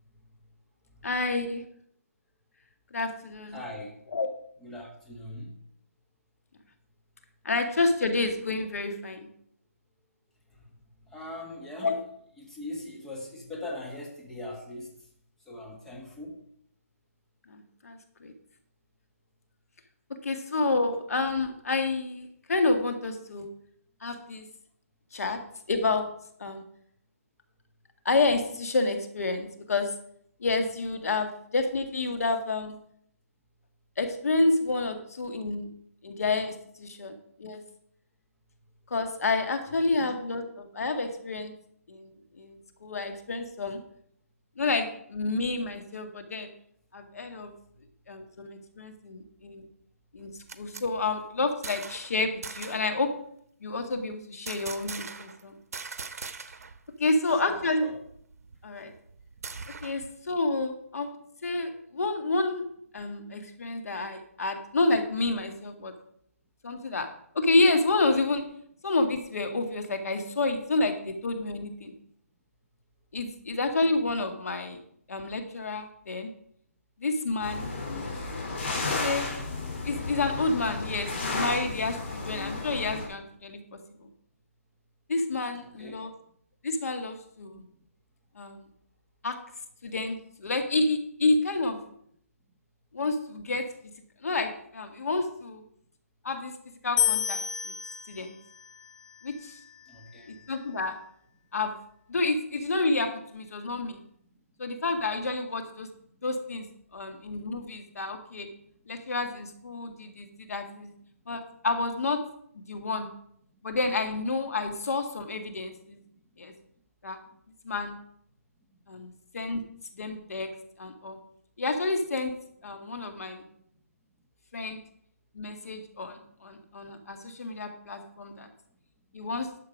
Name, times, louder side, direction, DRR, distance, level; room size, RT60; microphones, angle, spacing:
voice 1, 1.0-1.6 2.9-3.6 4.1-4.3 7.4-9.3 11.8-12.0 17.5-18.3 20.2-23.5 24.0-24.5 25.1-25.4 25.7-26.1 26.4-26.6 28.1-30.0 30.4-32.8 34.0-35.7 36.0-37.6 38.9-41.5 41.9-43.8 44.6-46.5 46.9-47.5 48.1-49.7 50.1-50.3 50.6-53.1 53.6-55.6 57.0-57.9 58.6-58.9 59.8-61.2 61.4-62.6 62.9-65.9 66.6-67.1 67.3-68.4 68.8-71.9 73.1-74.8 75.1-76.3 77.0-78.2 78.7-79.3 79.8-84.1 85.1-86.1 86.6-87.6 88.4-88.7 89.2-89.4 89.8-91.8 92.9-93.9 94.2-95.6 96.2-96.5 96.8-97.7 98.1-98.4 99.2-99.6 100.3-101.0 101.5-101.7 102.1-104.0 104.6-105.9 106.2-106.7 106.9-108.5 108.9-110.9 111.3-112.2 112.7-113.1 113.6-116.0 116.4-116.5 117.0-117.2 117.6-118.0 118.9-119.6 119.9-120.5 120.8-121.2 121.6-122.3 122.6-123.5 124.5-124.8 125.3-128.5 129.1-129.5, left 3 dB, 70° left, 6 dB, 1.8 m, -29 dB
voice 2, 3.5-4.0 4.6-5.6 10.6-10.7 11.1-12.0 12.4-14.9 15.5-16.4 39.7-40.2 57.3-57.9 85.5-86.0 99.9-100.3 118.7-118.8, left 1 dB, 5° left, -2 dB, 1.4 m, -41 dB
sound 1, 50.2-52.1 52.4-52.9 54.5-55.4 55.7-56.8 57.1-57.2 57.5-60.1, right 4 dB, 70° right, 1.1 m, -41 dB
sound 2, 77.4-83.1, left 3 dB, 45° left, 4.1 m, -33 dB
sound 3, 97.0-100.2, left 8 dB, 25° left, 0.8 m, -31 dB
11.5 x 7.1 x 5.1 m, 0.68 s
hypercardioid pair, 165°, 8 cm